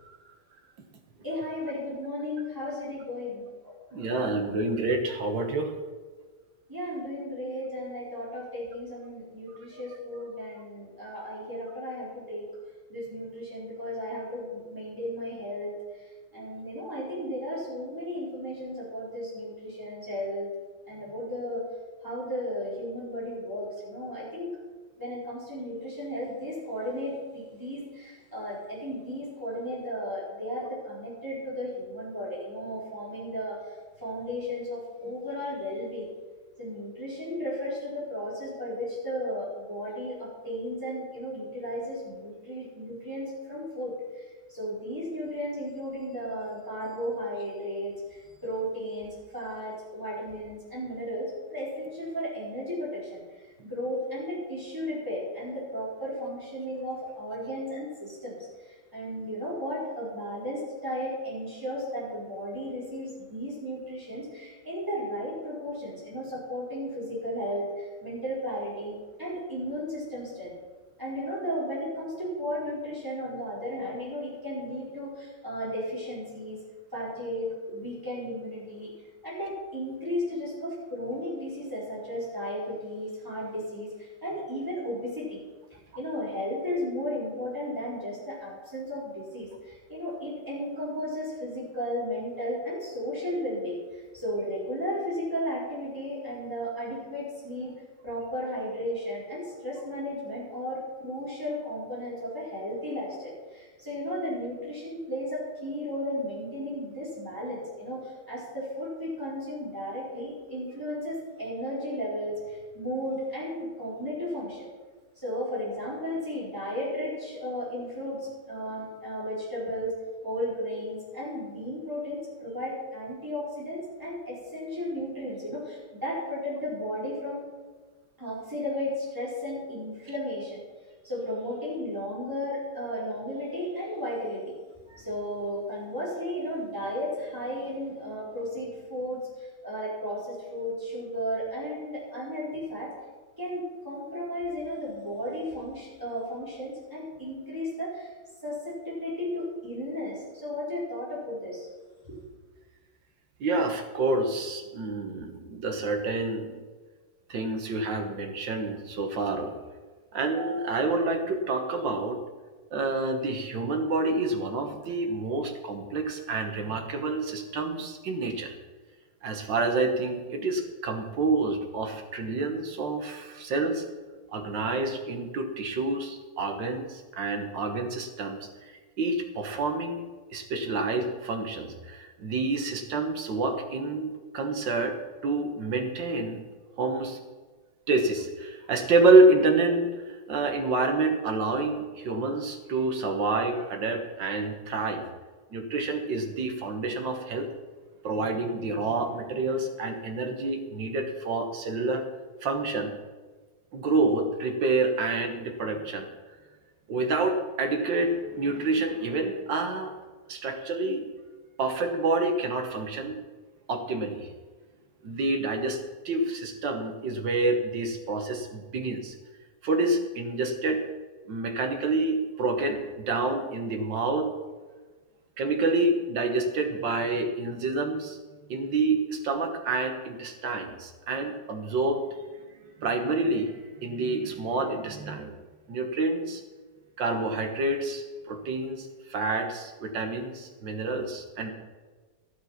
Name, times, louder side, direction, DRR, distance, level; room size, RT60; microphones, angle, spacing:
voice 1, 1.2-4.1 6.7-12.4 12.9-15.7 16.3-20.5 20.9-21.7 22.0-24.5 25.0-33.6 34.0-36.1 36.6-44.0 44.5-53.2 53.6-58.4 58.6-70.5 71.0-76.6 76.9-78.9 79.2-85.4 85.9-97.7 98.0-114.7 115.2-119.9 120.2-127.4 128.2-130.6 131.0-134.5 135.0-142.9 143.4-148.1 148.4-151.7 152.1-152.2, equal, 10° right, -6 dB, 4.6 m, -34 dB
voice 2, 3.9-5.7 9.7-9.8 153.4-156.6 157.3-159.5 160.1-162.2 162.7-168.5 169.2-173.8 174.3-178.7 179.0-180.0 180.3-185.0 185.2-186.4 186.8-187.2 187.9-195.0 195.5-197.5 198.0-202.0 202.4-202.9 203.7-206.1 206.9-209.9 210.3-211.1 211.6-213.2 213.7-214.3 215.0-215.8 216.1-219.1 219.6-220.8 221.3-224.3 225.4-228.2 228.5-232.0 232.8-235.4 235.7-236.4 237.0-241.5, right 2 dB, 70° right, 4 dB, 2.0 m, -28 dB
12.0 x 9.7 x 5.8 m, 1.3 s
omnidirectional pair, 2.1 m